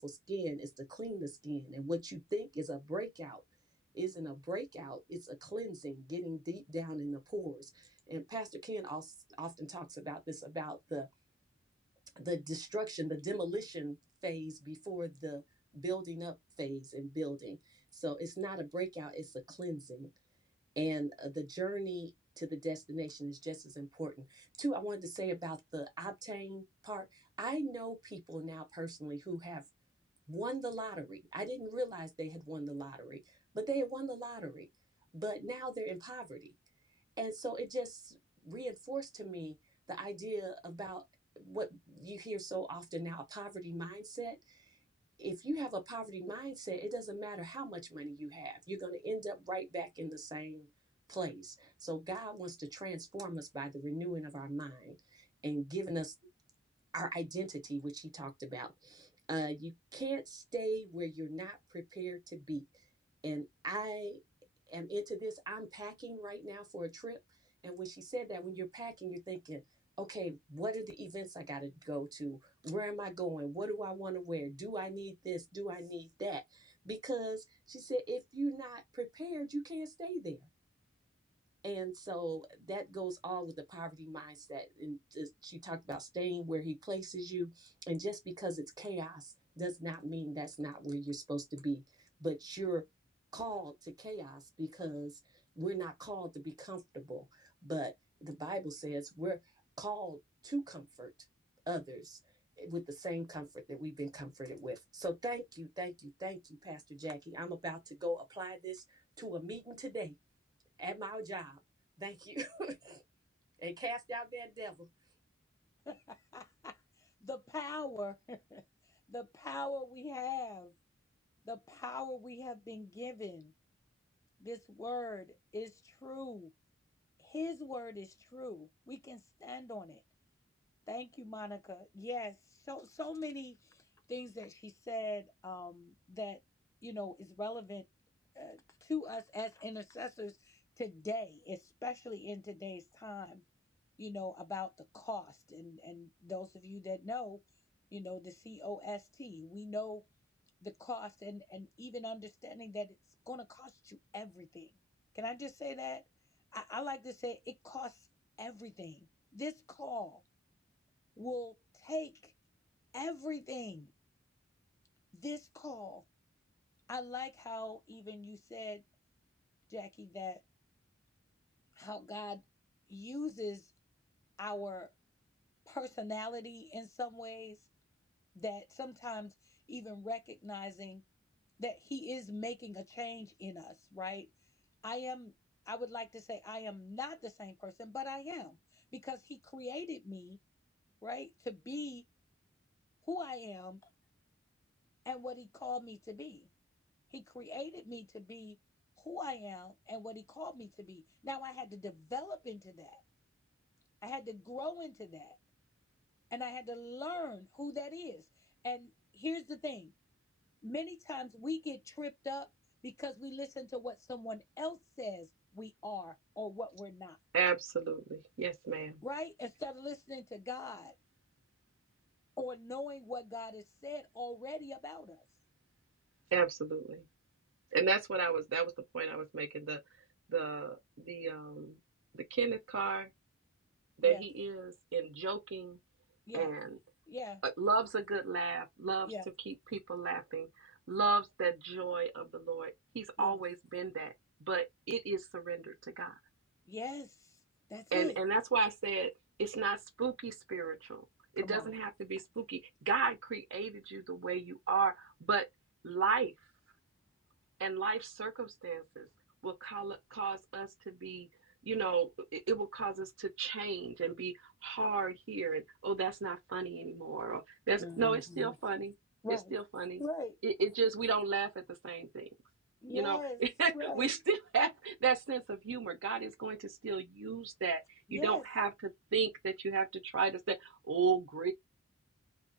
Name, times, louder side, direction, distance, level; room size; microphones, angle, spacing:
voice 1, 0.0-3.4 3.9-11.1 12.2-14.0 14.2-15.4 15.7-17.6 17.9-20.1 20.8-29.6 30.3-34.7 35.1-36.5 37.2-39.6 39.9-41.0 41.4-44.6 45.2-50.7 51.1-56.1 56.9-62.6 63.2-64.2 64.7-67.2 67.6-69.6 70.0-80.5 81.6-91.8 92.2-92.8 93.3-95.2 95.6-97.9 98.2-99.4 99.8-101.1 101.7-102.2 102.6-110.1 110.8-111.6 112.0-113.0 113.6-114.9, right 1 dB, 20° right, 0.6 m, -40 dB
voice 2, 115.9-116.8 117.2-118.6 119.1-120.7 121.4-123.5 124.4-126.5 127.2-130.0 130.9-132.4 132.7-133.8 134.1-136.4 136.8-137.9 138.4-143.4 144.0-147.4 147.9-150.0 150.6-152.9 153.3-154.7 155.1-156.0 156.5-158.0 158.4-159.1 159.3-160.2 161.2-162.3 162.9-163.9 165.1-166.0 166.9-168.8 169.7-170.4 171.8-172.4 172.9-173.7 174.4-174.9 175.7-177.6 178.3-179.3 179.7-181.0 181.6-184.3 184.8-185.3 185.7-190.4 191.0-192.1 193.1-193.8 195.1-196.5 197.1-198.6 199.0-203.0 204.0-205.4 206.3-208.2 208.6-209.9 210.6-212.5 212.8-215.3 215.5-217.2 219.0-220.9 222.4-225.2 234.0-234.2 236.3-236.5 237.1-237.4 239.0-239.3 243.2-243.4 246.7-247.3 247.7-248.2 251.4-251.7 267.8-268.5 269.2-269.5 270.0-270.4 272.8-273.4 273.7-274.1 278.1-278.4, left 2 dB, 15° left, 0.3 m, -42 dB
voice 3, 217.3-219.0 226.3-227.0 227.7-229.8 230.3-231.8 232.1-233.1 234.0-235.8 236.3-236.7 237.4-239.1 239.5-244.1 244.5-246.1 247.9-249.1 249.4-251.0 251.3-255.5 255.8-256.3 257.6-259.1 259.4-261.3 261.7-264.3 264.6-267.4 267.7-268.9 269.5-270.0 270.4-272.3 272.9-277.8 278.1-281.5, right 5 dB, 85° right, 0.6 m, -34 dB
2.5 x 2.3 x 2.5 m
head